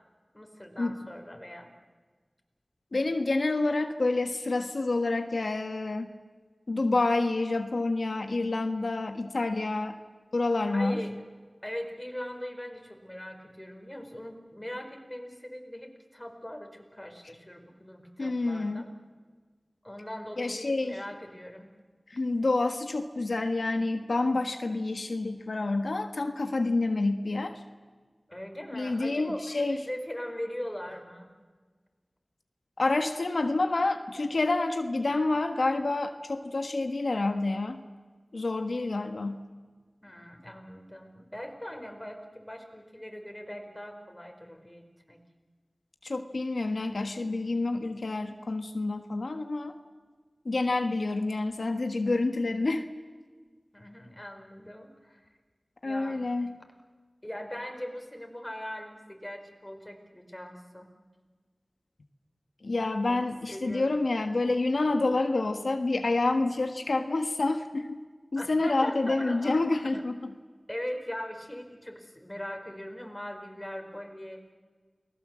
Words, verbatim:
Mısır'dan Hı. sonra veya? Benim genel olarak böyle sırasız olarak eee, Dubai, Japonya, İrlanda, İtalya buralar var. Ay, evet, İrlanda'yı ben de çok merak ediyorum, biliyor musun? Onu merak etmemin sebebi de hep kitaplarda çok karşılaşıyorum, okuduğum kitaplarda. Hmm. Ondan Ya dolayı bir şey merak ediyorum. doğası çok güzel yani bambaşka bir yeşillik var orada. Tam kafa dinlemelik bir yer. Öyle mi? Bildiğin Acaba oraya şey vize falan veriyorlar mı? araştırmadım ama Türkiye'den de çok giden var. Galiba çok da şey değil herhalde ya. Zor değil galiba. Hmm, anladım. Belki de aynen, belki başka ülkelere göre belki daha kolaydır oraya gitmek. Çok bilmiyorum yani aşırı bilgim yok ülkeler konusunda falan ama genel biliyorum yani sadece görüntülerini. Hı hı, anladım. Ya, Öyle. ya bence bu sene bu hayalimiz de gerçek olacak gibi, Cansu. Ya Öyle ben işte hissediyorum. diyorum ya böyle Yunan adaları da olsa bir ayağımı dışarı çıkartmazsam bu sene rahat edemeyeceğim galiba. Evet ya, şeyi çok merak ediyorum, değil mi? Maldivler, Bali.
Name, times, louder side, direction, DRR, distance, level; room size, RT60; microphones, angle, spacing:
voice 1, 0.3-1.7 10.7-11.1 11.6-18.9 19.8-21.7 28.3-31.3 40.0-45.2 53.7-55.3 55.8-56.3 57.2-60.9 63.1-64.0 68.4-70.0 70.7-74.4, equal, 20° left, 4 dB, 4.7 m, -40 dB
voice 2, 2.9-6.1 6.7-10.0 10.3-11.0 18.2-18.8 20.4-21.0 22.1-27.6 28.7-29.8 32.8-37.8 38.3-39.4 46.0-49.7 50.4-52.9 55.8-56.6 62.6-68.0 68.3-70.3, left 2 dB, 90° left, 6 dB, 1.5 m, -28 dB
29.5 x 20.0 x 7.7 m, 1.4 s
wide cardioid pair, 45°, 0 cm